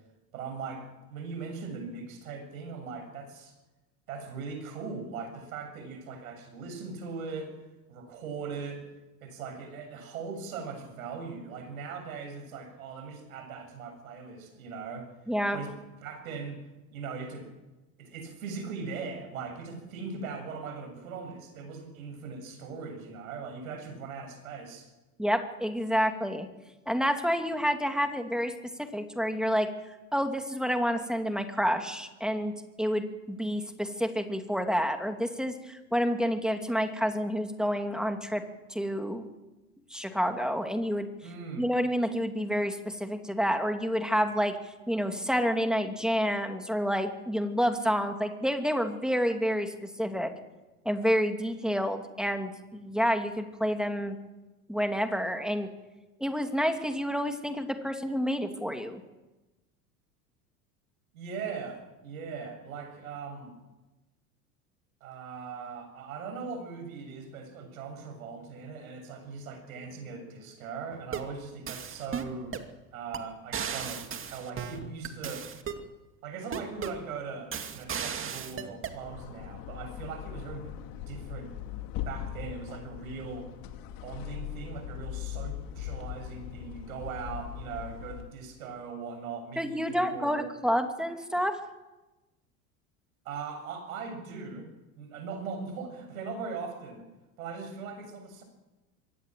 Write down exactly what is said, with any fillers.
But I'm like, when you mentioned the mixtape thing, I'm like, that's that's really cool. Like the fact that you like actually listen to it, record it. It's like it, it holds so much value. Like nowadays, it's like, oh, let me just add that to my playlist. You know. Yeah. Whereas back then, you know, you have to, it, it's physically there. Like you have to think about what am I going to put on this. There wasn't infinite storage. You know, like you could actually run out of space. Yep, exactly. And that's why you had to have it very specific to where you're like, oh, this is what I want to send to my crush. And it would be specifically for that. Or this is what I'm going to give to my cousin who's going on trip to Chicago. And you would, mm. you know what I mean? Like you would be very specific to that. Or you would have like, you know, Saturday night jams or like you know, love songs. Like they, they were very, very specific and very detailed. And yeah, you could play them whenever. And it was nice because you would always think of the person who made it for you. Yeah, yeah. Like, um, uh, I don't know what movie it is, but it's got John Travolta in it, and it's like he's like dancing at a disco, and I always think that's so, uh, I guess how like people used to, like it's not like people don't go to you know, festivals or clubs now, but I feel like it was very different back then. It was like a real bonding thing, like a real socializing thing. You go out, you know, go to the disco or whatnot. So you don't go to clubs and stuff? Uh, I, I do. Not, not, not, okay, not very often, but I just feel like it's not the same.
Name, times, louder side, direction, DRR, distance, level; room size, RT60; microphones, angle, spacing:
voice 1, 0.3-3.5 4.1-7.5 7.9-8.9 9.2-15.1 15.5-15.7 16.0-16.6 16.9-17.5 18.0-24.9 41.2-41.7 61.1-63.6 65.0-72.6 72.9-75.5 76.2-80.7 81.1-81.5 82.0-83.5 84.0-90.5 93.3-97.0 97.4-98.4, right 5 dB, 75° right, 6 dB, 7.3 m, -40 dB
voice 2, 15.3-15.6 25.2-26.5 26.9-28.5 28.8-29.7 30.1-38.4 38.7-39.3 39.9-41.1 41.6-50.3 50.8-54.2 54.7-55.7 56.2-59.0 89.6-91.6, equal, ahead, 6 dB, 2.6 m, -29 dB
sound 1, 70.9-71.3 71.7-72.7 73.1-73.2 73.5-75.8 76.5-77.0 77.5-79.0, right 7 dB, 30° right, 2.5 m, -36 dB
sound 2, 78.9-88.4, left 11 dB, 50° left, 2.3 m, -40 dB
23.5 x 18.0 x 7.7 m, 1.1 s
hypercardioid pair, 85°, 42 cm